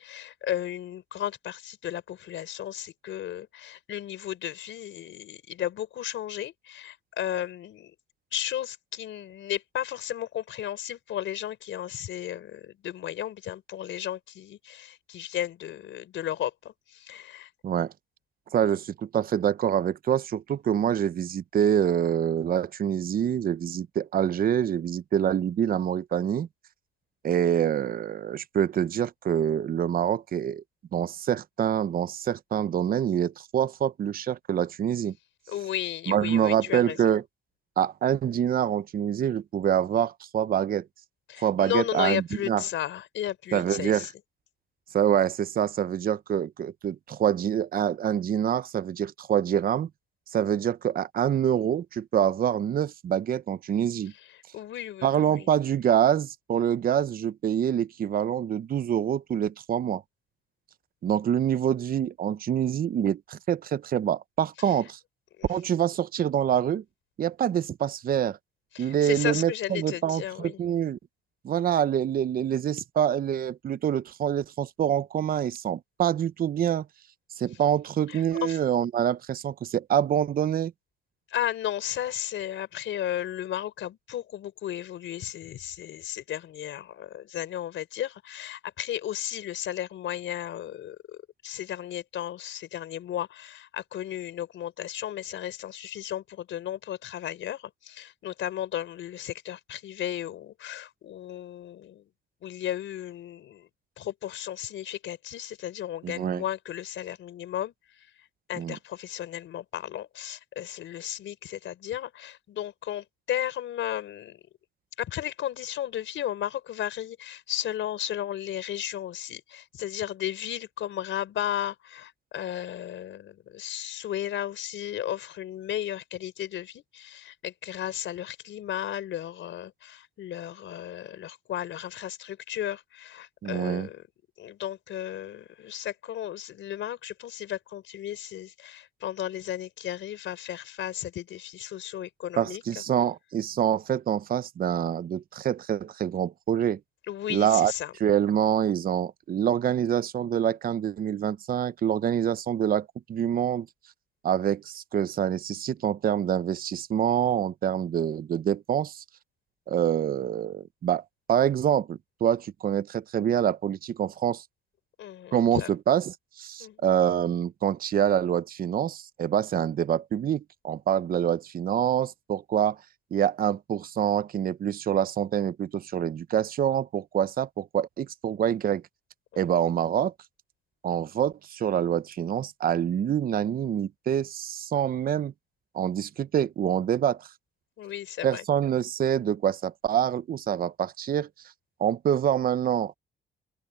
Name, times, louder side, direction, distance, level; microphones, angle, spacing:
voice 1, 0.0-7.9 8.3-17.5 35.5-37.2 41.3-44.1 54.1-55.5 64.6-64.7 65.4-65.5 68.7-70.6 78.1-78.6 81.3-102.1 102.4-103.7 104.0-114.4 115.0-134.0 134.4-142.8 147.1-147.9 165.0-165.7 166.6-166.8 179.3-179.6 187.8-188.4, left 11 dB, 75° left, 4.8 m, -34 dB
voice 2, 18.5-26.5 27.2-30.6 30.9-35.1 36.1-37.2 37.8-40.9 41.4-42.6 43.5-44.1 44.9-49.9 50.3-54.1 55.0-60.0 61.0-65.0 65.5-66.8 67.2-68.4 68.8-71.0 71.4-76.9 77.4-80.7 106.0-106.4 108.6-108.7 133.4-133.9 142.4-146.8 147.3-147.7 148.0-153.7 154.2-159.0 159.7-161.0 161.3-164.4 165.3-165.6 165.9-166.0 166.4-172.8 173.1-178.8 179.4-180.1 180.8-185.3 185.7-187.3 188.2-191.3 191.8-192.9, right 9 dB, 45° right, 0.6 m, -26 dB
cardioid pair, 90°, 20 cm